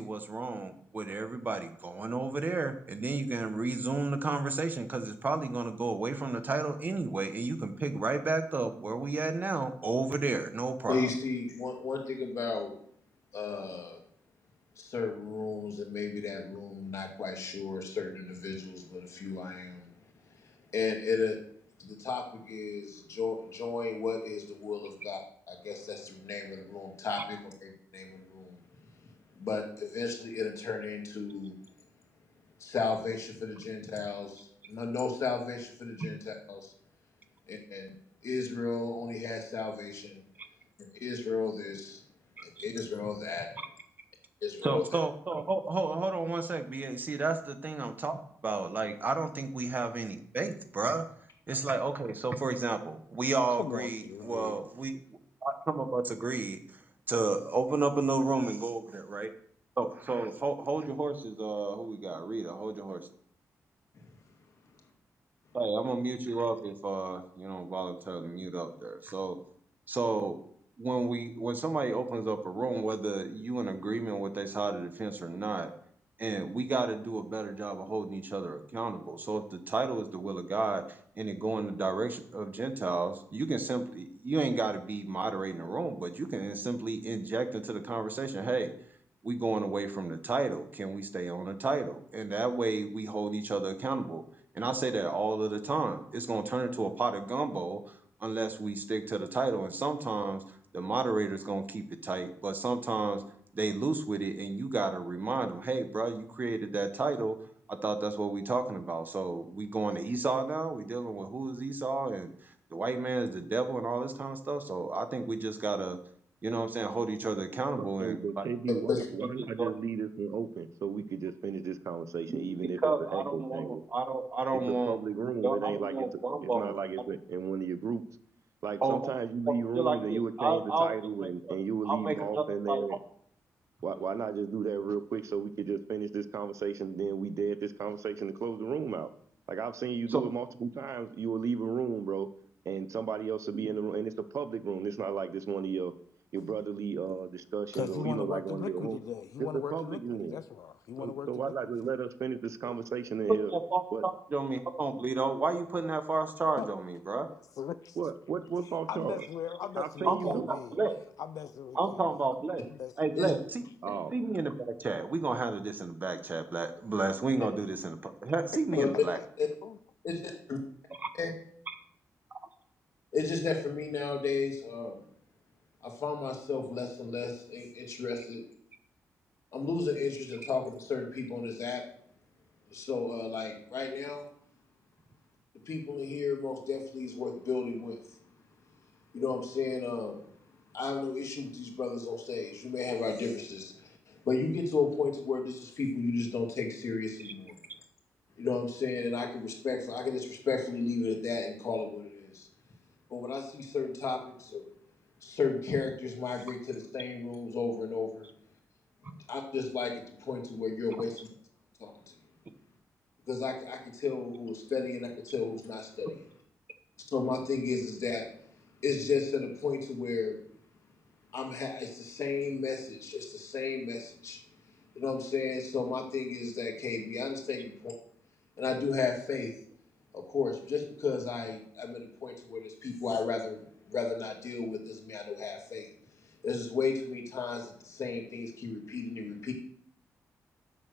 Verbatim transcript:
what's wrong with everybody going over there, and then you can resume the conversation because it's probably going to go away from the title anyway, and you can pick right back up where we at now over there, no problem. Hey Steve, one, one thing about uh certain rooms, and maybe that room, not quite sure, certain individuals, but a few I am, and it uh, the topic is jo join what is the will of God. I guess that's the name of the room topic, or maybe the name of the room. But eventually it'll turn into salvation for the Gentiles, no, no salvation for the Gentiles, and, and Israel only has salvation. In Israel this, in Israel that. Israel so, so, so hold, hold, hold on one sec, B A. See, that's the thing I'm talking about. Like, I don't think we have any faith, bruh. It's like, okay, so for example, we all agree, well, we, some of us agreed to open up a new room and go over there, right? So, so hold, hold your horses. Uh, who we got? Rita, hold your horses. Hey, I'm gonna mute you up if uh you don't voluntarily mute up there. So, so when we when somebody opens up a room, whether you in agreement with their side of the fence or not, and we got to do a better job of holding each other accountable. So if the title is the will of God and it go in the direction of Gentiles, you can simply, you ain't got to be moderating the room, but you can simply inject into the conversation, hey, we going away from the title. Can we stay on the title? And that way we hold each other accountable. And I say that all of the time. It's going to turn into a pot of gumbo unless we stick to the title. And sometimes the moderator's going to keep it tight, but sometimes they loose with it, and you got to remind them, hey, bro, you created that title. I thought that's what we talking about. So we going to Esau now? We dealing with who is Esau, and the white man is the devil and all this kind of stuff. So I think we just got to, you know what I'm saying, hold each other accountable. And like, I just leave this one open so we could just finish this conversation, even if it's an echo chamber. I don't, I don't it's want a public room. It ain't like it's, a, it's not like it's in one of your groups. Like oh, sometimes you leave rooms like and you would change I'll, the title I'll, and, and you would leave off in there. Why, why not just do that real quick so we could just finish this conversation, then we dead this conversation and close the room out? Like I've seen you so, do it multiple times. You will leave a room, bro, and somebody else will be in the room, and it's a public room. It's not like this one of your your brotherly uh discussions or you know like one of your rooms. He want to work public room. That's why. He want to work. So why not just let us finish this conversation in here? What? On me, hold on, Bleedo. Why you putting that false charge on me, bro? What? What? What false charge? I'm messing with I'm talking about Bless. Hey, Bless, see, oh. see me in the back chat. We gonna handle this in the back chat, Bless. We ain't gonna do this in the see me in the black. It's just, it's just that for me nowadays, um, I find myself less and less interested. I'm losing interest in talking to certain people on this app. So, uh, like, right now, the people in here most definitely is worth building with. You know what I'm saying? Um, I have no issue with these brothers on stage. We may have our differences. But you get to a point to where this is people you just don't take serious anymore. You know what I'm saying? And I can respect, I can just respectfully leave it at that and call it what it is. But when I see certain topics or certain characters migrate to the same rooms over and over, I'm just like at the point to where you're wasting talking to you. Because I, I can tell who is studying, I can tell who's not studying. So my thing is, is that it's just at a point to where I'm ha it's the same message, it's the same message. You know what I'm saying? So my thing is that, K B, I understand your point, and I do have faith, of course. Just because I, I'm at a point to where there's people I'd rather, rather not deal with doesn't mean I don't have faith. There's just way too many times that the same things keep repeating and repeating.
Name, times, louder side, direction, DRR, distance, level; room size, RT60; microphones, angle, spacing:
voice 1, 0.0-11.1 36.0-36.1 42.4-42.6 44.6-51.0 51.5-56.6 57.1-59.3 59.8-63.0 65.5-69.4 69.9-70.4 70.8-75.7 76.2-88.7 89.2-94.2 94.5-97.8 98.2-100.4 100.7-103.2 103.5-107.4 107.7-116.0 116.4-118.5 119.4-119.7 122.3-122.4 122.8-125.0 125.4-127.1 128.8-129.1 129.5-130.9 131.2-131.5 131.8-132.8 140.1-140.2 152.6-152.7 153.3-157.3 160.0-160.9 161.7-162.6 163.0-169.2 197.2-197.3, right 3 dB, 30° right, 10 dB, 0.8 m, -32 dB
voice 2, 10.9-12.8 13.3-14.0 14.8-19.9 20.4-21.4 21.8-25.2 25.5-28.6 29.4-31.5 32.6-36.7 37.5-37.9 38.2-40.2 40.8-42.0 42.6-43.5 44.4-44.8 118.9-119.1 163.2-163.3 168.8-168.9 169.4-169.5 170.0-170.2 171.2-171.3 173.1-175.0 175.8-178.4 179.5-181.8 182.7-184.3 185.7-188.2 189.1-190.2 190.7-197.5 198.4-202.5 203.1-204.6 205.2-208.3 209.0-211.3 211.8-212.1 213.3-216.2 217.1-218.3 218.8-220.4 221.3-224.4 224.9-227.9 228.6-229.5 230.1-235.9 236.4-239.5, left 4 dB, 55° left, 1 dB, 2.0 m, -34 dB
voice 3, 53.6-54.7 147.7-151.5 156.6-156.7 157.1-157.2 157.6-158.0 158.9-160.8 161.2-162.0 162.7-163.2 169.1-169.2 169.6-169.8, left 9 dB, 75° left, 13 dB, 0.3 m, -39 dB
voice 4, 117.8-123.8 124.5-128.0 128.6-133.0 133.8-139.1 139.5-142.3 142.7-145.9 146.3-149.0 149.4-150.4 151.0-153.5 153.9-154.0 158.0-159.2 159.8-160.5 163.8-164.1, right 6 dB, 55° right, 14 dB, 0.5 m, -34 dB
7.5 x 6.3 x 6.6 m, 0.62 s
wide cardioid pair, 140°, 6 cm